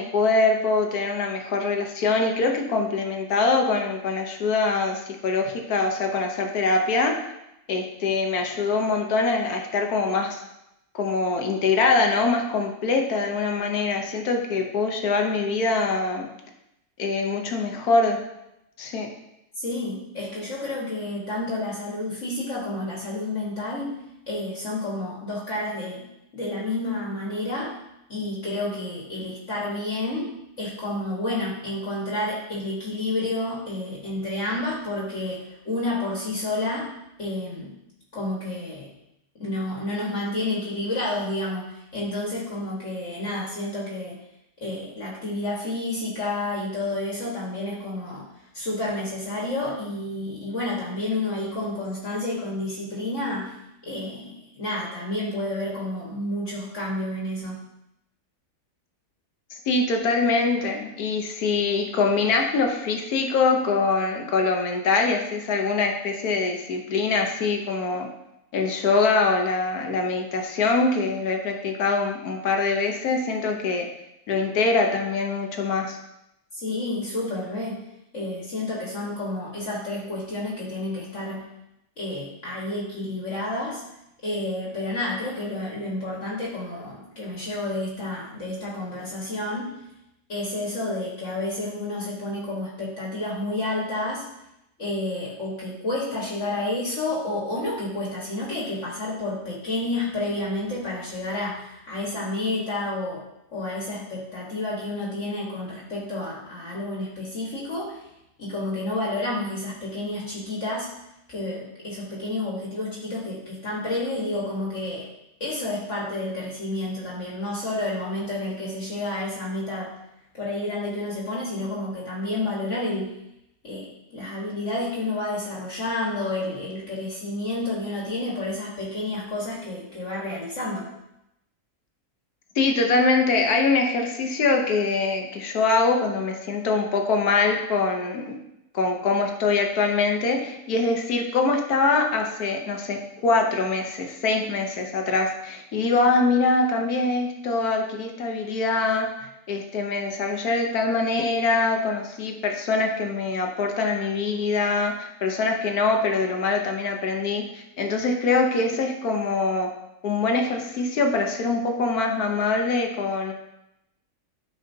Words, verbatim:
el cuerpo, tener una mejor relación, y creo que complementado con, con ayuda psicológica, o sea, con hacer terapia, este, me ayudó un montón a, a estar como más como integrada, ¿no? Más completa de alguna manera. Siento que puedo llevar mi vida eh, mucho mejor. Sí. Sí, es que yo creo que tanto la salud física como la salud mental eh, son como dos caras de, de la misma manera, y creo que el estar bien es como, bueno, encontrar el equilibrio eh, entre ambas, porque una por sí sola eh, como que no, no nos mantiene equilibrados, digamos. Entonces como que nada, siento que eh, la actividad física y todo eso también es como súper necesario, y, y bueno, también uno ahí con constancia y con disciplina, eh, nada, también puede ver como muchos cambios en eso. Sí, totalmente. Y si combinás lo físico con, con lo mental y haces alguna especie de disciplina, así como el yoga o la, la meditación, que lo he practicado un, un par de veces, siento que lo integra también mucho más. Sí, súper, ve. Eh, siento que son como esas tres cuestiones que tienen que estar eh, ahí equilibradas, eh, pero nada, creo que lo, lo importante como que me llevo de esta, de esta conversación es eso de que a veces uno se pone como expectativas muy altas, eh, o que cuesta llegar a eso, o, o no que cuesta, sino que hay que pasar por pequeñas previamente para llegar a, a esa meta o, o a esa expectativa que uno tiene con respecto a, a algo en específico, y como que no valoramos esas pequeñas chiquitas, que, esos pequeños objetivos chiquitos que, que están previos, y digo como que eso es parte del crecimiento también, no solo el momento en el que se llega a esa meta por ahí grande que uno se pone, sino como que también valorar el, eh, las habilidades que uno va desarrollando, el, el crecimiento que uno tiene por esas pequeñas cosas que, que va realizando. Sí, totalmente. Hay un ejercicio que, que yo hago cuando me siento un poco mal con, con cómo estoy actualmente, y es decir, cómo estaba hace, no sé, cuatro meses, seis meses atrás. Y digo, ah, mira, cambié esto, adquirí esta habilidad, este, me desarrollé de tal manera, conocí personas que me aportan a mi vida, personas que no, pero de lo malo también aprendí. Entonces creo que ese es como un buen ejercicio para ser un poco más amable con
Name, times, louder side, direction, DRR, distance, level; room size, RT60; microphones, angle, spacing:
voice 1, 0.0-7.2 7.7-10.4 10.9-16.3 17.0-18.2 18.8-19.1 59.7-68.1 68.5-73.9 74.3-76.0 132.5-138.4 138.7-159.7 160.0-163.3, left 3 dB, 80° left, 3 dB, 1.4 m, -23 dB
voice 2, 19.6-24.0 24.3-26.1 26.3-27.8 28.1-30.3 30.6-36.9 37.2-37.7 38.1-38.9 39.4-44.2 44.6-48.2 48.5-53.5 53.8-57.6 76.5-77.8 78.1-81.4 82.0-83.8 84.2-89.7 90.3-94.3 94.8-103.2 103.5-108.0 108.4-110.9 111.3-115.1 115.4-120.0 120.3-123.1 123.6-130.9, left 2 dB, 55° left, -5 dB, 1.9 m, -30 dB
12.5 x 4.8 x 2.8 m, 0.85 s
omnidirectional pair, 1.6 m